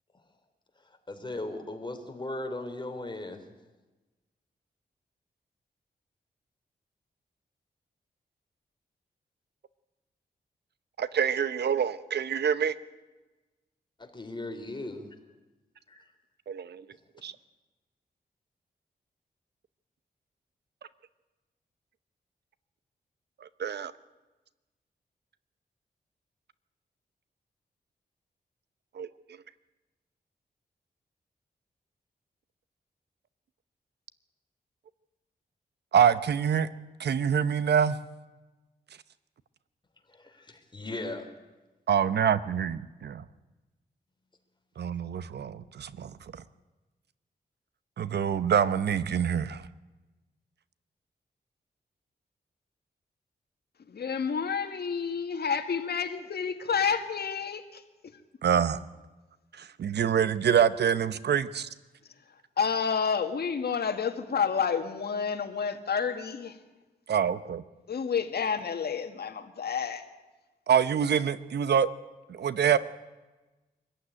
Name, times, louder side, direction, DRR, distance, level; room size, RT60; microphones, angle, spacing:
voice 1, 1.1-3.4 14.0-15.1 15.9-16.0 40.1-41.4, left 2 dB, 30° left, 6 dB, 3.4 m, -38 dB
voice 2, 11.0-12.7 16.5-16.9 17.2-17.3 23.4-23.9 28.9-29.1 35.9-36.7 37.0-38.0 41.9-43.2 44.8-46.4 48.0-49.7 58.4-58.8 59.5-61.7 67.1-67.6 70.7-71.9 72.3-72.8, right 8 dB, 85° right, 14 dB, 0.9 m, -26 dB
voice 3, 53.9-57.8 62.6-66.6 67.9-70.0, left 6 dB, 75° left, 7 dB, 1.9 m, -29 dB
24.0 x 15.0 x 10.0 m, 1.2 s
wide cardioid pair, 85°, 17 cm